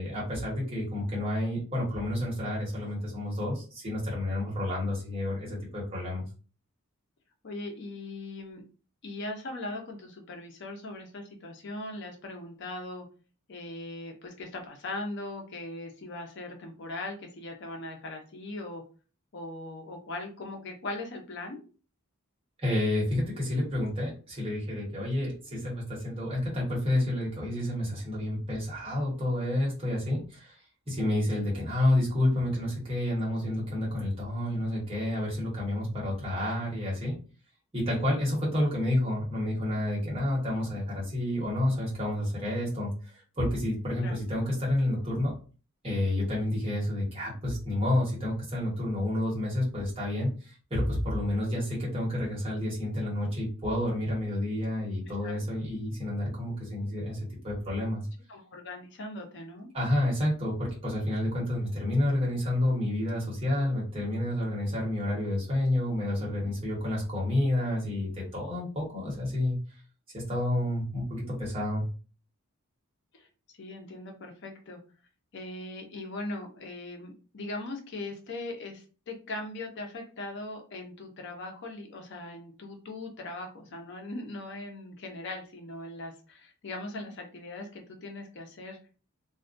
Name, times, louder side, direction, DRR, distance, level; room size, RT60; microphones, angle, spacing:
voice 1, 0.0-6.2 22.6-30.6 30.9-37.2 37.7-45.3 45.8-58.1 59.7-69.6 70.1-71.9, left 1 dB, 25° right, -5 dB, 1.1 m, -29 dB
voice 2, 7.4-8.6 9.0-13.0 13.5-18.8 19.3-21.6 44.0-44.2 55.2-55.4 58.3-59.7 67.6-67.7 73.1-73.3 73.6-74.8 75.3-88.8, left 2 dB, 55° left, 3 dB, 0.5 m, -40 dB
2.3 x 2.1 x 2.5 m, 0.37 s
head